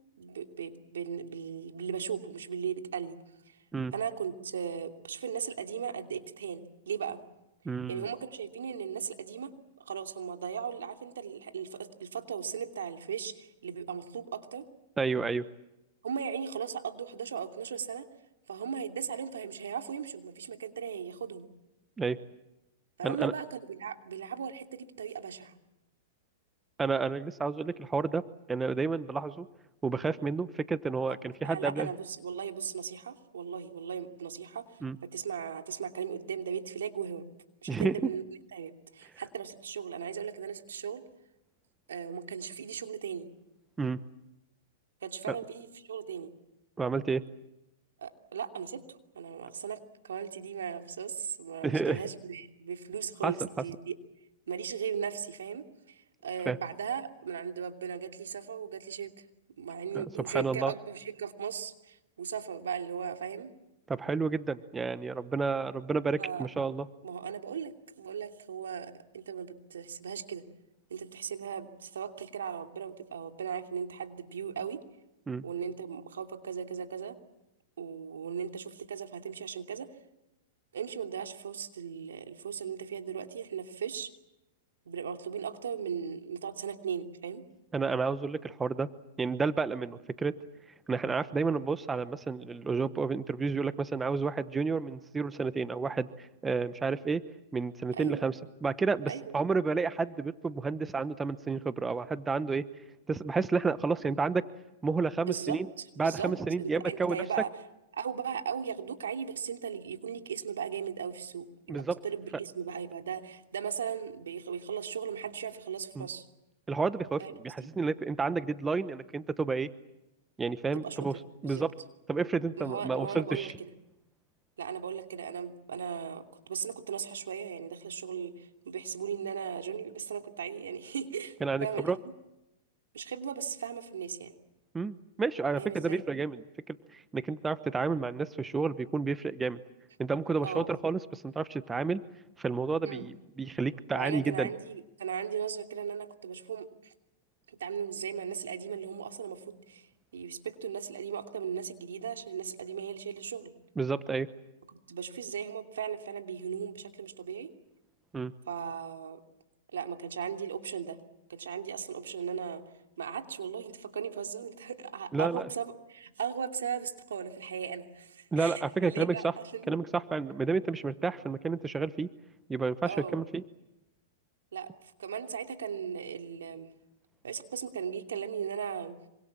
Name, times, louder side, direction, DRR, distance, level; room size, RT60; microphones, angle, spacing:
voice 1, 0.2-3.6 3.9-7.2 7.9-9.5 9.9-14.7 16.0-18.1 18.5-21.5 23.0-25.5 31.2-37.3 37.6-38.2 38.5-41.0 41.9-43.3 45.0-46.3 48.0-49.8 50.0-53.9 54.5-59.1 59.6-63.5 66.2-66.5 67.0-70.4 70.9-74.8 75.4-77.2 77.8-79.9 80.7-84.1 84.9-87.4 97.9-98.3 99.1-99.2 105.2-106.3 106.6-107.5 107.9-111.8 112.0-116.3 117.2-117.3 120.7-121.6 122.6-123.5 124.6-131.9 132.9-134.3 135.6-136.0 140.4-140.7 142.8-143.1 143.9-146.9 147.5-149.9 150.1-153.5 154.7-157.5 158.5-159.2 159.7-161.0 161.3-162.6 163.0-169.7 172.9-173.2 174.5-174.7 175.0-176.7 177.2-178.9, right 7 dB, 90° right, 5 dB, 2.8 m, -37 dB
voice 2, 7.6-8.1 15.0-15.4 22.0-22.2 23.0-23.3 26.8-28.2 28.5-29.5 29.8-31.9 34.8-35.0 37.7-38.1 43.8-44.0 45.3-45.4 46.8-47.2 51.6-52.0 53.2-53.3 56.5-56.6 59.9-60.0 60.3-60.7 63.9-66.9 75.3-75.4 87.7-88.9 89.2-90.4 90.9-97.2 97.5-98.3 98.6-102.7 103.1-104.5 104.8-105.7 106.0-107.2 111.7-112.0 116.0-116.1 116.7-119.7 120.4-121.2 121.4-121.7 122.1-123.5 131.4-132.0 134.7-136.4 136.9-139.6 140.0-142.0 142.4-144.5 153.8-154.3 158.1-158.3 165.1-165.5 168.3-169.3 169.7-172.1 172.5-173.4, right 4 dB, 15° right, 14 dB, 1.0 m, -30 dB
26.5 x 25.5 x 7.4 m, 0.90 s
hypercardioid pair, 130°, 0 cm